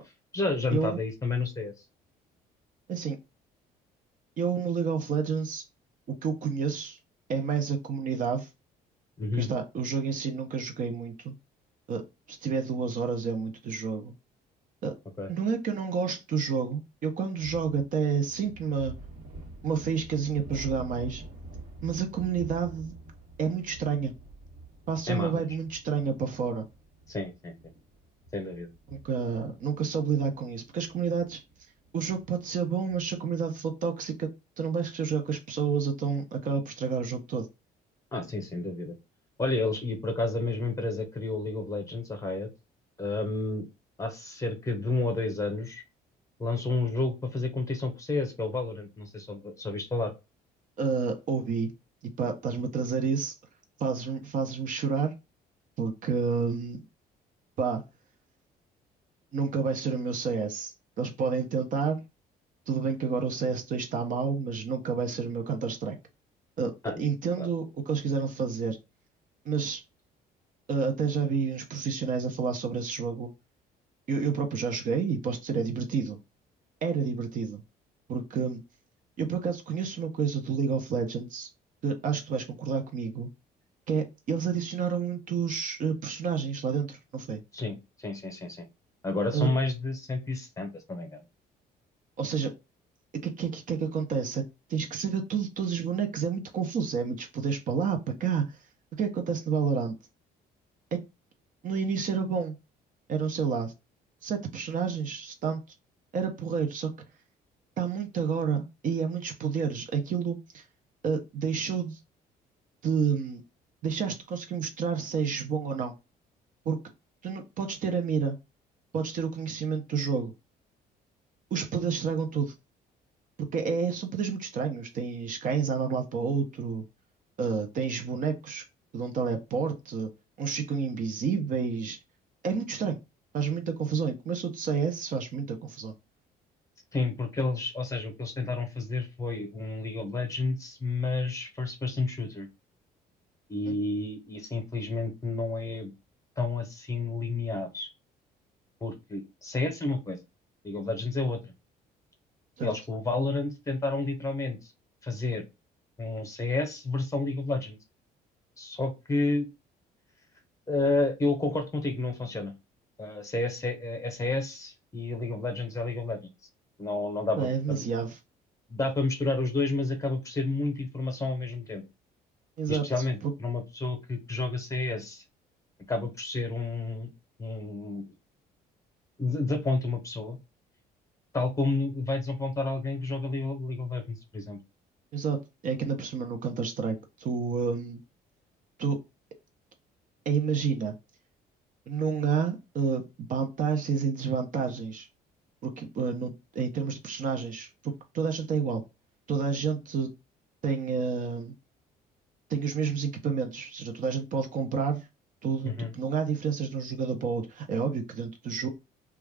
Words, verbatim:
Já, já metade eu, é isso, também no C S. Assim, eu no League of Legends, o que eu conheço é mais a comunidade. Uhum. Está, o jogo em si nunca joguei muito. Uh, se tiver duas horas é muito de jogo. Uh, okay. Não é que eu não gosto do jogo. Eu quando jogo até sinto uma, uma faíscazinha para jogar mais. Mas a comunidade é muito estranha. Passa é uma vibe muito estranha para fora. Sim, sim, sim. Sem dúvida. Nunca, nunca soube lidar com isso. Porque as comunidades... O jogo pode ser bom, mas se a comunidade for tóxica, tu não vais querer jogar com as pessoas, então acaba por estragar o jogo todo. Ah, sim, sem dúvida. Olha, eles, e por acaso a mesma empresa que criou o League of Legends, a Riot, um, há cerca de um ou dois anos, lançou um jogo para fazer competição com o C S, que é o Valorant. Não sei se só, só ouviste falar. Uh, ouvi. E pá, estás-me a trazer isso, fazes-me fazes-me chorar, porque, pá, nunca vai ser o meu C S. Eles podem tentar, tudo bem que agora o C S dois está mal, mas nunca vai ser o meu Counter-Strike. Uh, entendo o que eles quiseram fazer, mas uh, até já vi uns profissionais a falar sobre esse jogo. Eu, eu próprio já joguei e posso dizer, é divertido. Era divertido. Porque eu por acaso conheço uma coisa do League of Legends, que acho que tu vais concordar comigo, que é, eles adicionaram muitos uh, personagens lá dentro, não foi? Sim, sim, sim, sim, sim. Agora são uh, mais de cento e setenta, se não me engano. Ou seja, o que, que, que é que acontece? É, tens que saber tudo de todos os bonecos, é muito confuso, é muitos poderes para lá, para cá. O que é que acontece no Valorant? É que no início era bom, eram, sei lá, sete personagens, se tanto, era porreiro, só que está muito agora e há muitos poderes. Aquilo uh, deixou de, de. Deixaste de conseguir mostrar se és bom ou não. Porque tu não, podes ter a mira, podes ter o conhecimento do jogo. Os poderes estragam tudo. Porque é, são poderes muito estranhos. Tens cães a andar de um lado para o outro, uh, tens bonecos que dão teleporte, uns ficam invisíveis. É muito estranho. Faz muita confusão. E começou de C S, faz muita confusão. Sim, porque eles, ou seja, o que eles tentaram fazer foi um League of Legends, mas first person shooter. E isso infelizmente não é tão assim linear. Porque C S é uma coisa, League of Legends é outra. Sim. Eles com o Valorant tentaram literalmente fazer um C S versão League of Legends. Só que uh, eu concordo contigo, não funciona. Uh, C S é, é C S e League of Legends é League of Legends. Não, não dá para... É demasiado. Dá para misturar os dois, mas acaba por ser muita informação ao mesmo tempo. Exato. Especialmente para uma pessoa que, que joga C S, acaba por ser um... um desaponta uma pessoa, tal como vai desapontar alguém que joga League of Legends, por exemplo. Exato. É que ainda por cima no Counter-Strike, tu, um, tu é, imagina, não há uh, vantagens e desvantagens porque, uh, no, em termos de personagens, porque toda a gente é igual. Toda a gente tem, uh, tem os mesmos equipamentos, ou seja, toda a gente pode comprar tudo, uhum. Tipo, não há diferenças de um jogador para o outro. É óbvio que dentro do jogo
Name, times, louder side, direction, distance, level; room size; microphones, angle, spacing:
voice 1, 0.3-1.7 9.2-9.5 15.2-15.3 25.1-25.4 27.1-27.5 28.3-28.7 38.1-38.9 39.4-42.5 43.0-43.7 44.0-45.8 46.4-50.1 66.8-67.0 67.4-67.5 87.5-88.6 89.0-91.2 136.9-142.5 143.5-145.9 146.4-147.9 148.8-150.2 150.6-151.5 152.6-154.6 155.0-155.4 156.0-157.8 158.6-159.5 160.7-162.5 163.0-166.2 166.8-167.8 168.7-171.8 172.7-175.2 175.9-177.1 177.4-178.0 179.2-180.4 181.3-184.6 205.6-205.9, left 3 dB, 20° left, 0.8 m, -30 dB
voice 2, 4.4-5.6 6.1-7.0 7.3-8.5 9.4-11.4 11.9-12.0 12.3-14.1 14.8-14.9 15.3-19.0 19.6-21.2 21.8-22.9 23.4-24.1 24.9-26.7 28.9-31.4 31.9-34.3 34.6-37.5 50.8-51.7 52.2-53.4 53.8-55.1 55.8-56.8 57.6-57.8 59.3-62.0 62.7-66.0 66.6-66.7 67.0-68.8 69.5-69.8 70.7-73.3 74.1-76.2 76.8-77.6 78.1-78.6 79.2-81.5 81.8-83.3 83.9-87.4 89.3-89.5 92.2-92.5 93.2-94.4 94.7-98.6 99.0-100.0 100.9-101.0 101.6-102.6 103.1-103.7 104.2-105.6 106.1-106.9 107.8-110.6 111.0-112.0 112.8-113.4 113.8-115.9 116.7-116.8 117.2-118.4 118.9-120.3 121.5-122.5 123.4-126.8 127.4-128.6 128.9-130.1 130.4-132.0 132.4-133.0 133.3-135.9 152.6-152.7 167.4-168.2 172.6-172.8 173.2-173.3 185.1-188.0 188.8-189.0 190.3-190.9 191.9-195.1 195.6-198.8 199.3-200.1 200.6-201.6 202.5-205.1 205.4-208.7, right 6 dB, 50° right, 0.6 m, -29 dB
sound 1, 17.4-33.2, right 2 dB, 70° right, 1.1 m, -47 dB
2.4 x 2.3 x 3.3 m
cardioid pair, 110°, 17 cm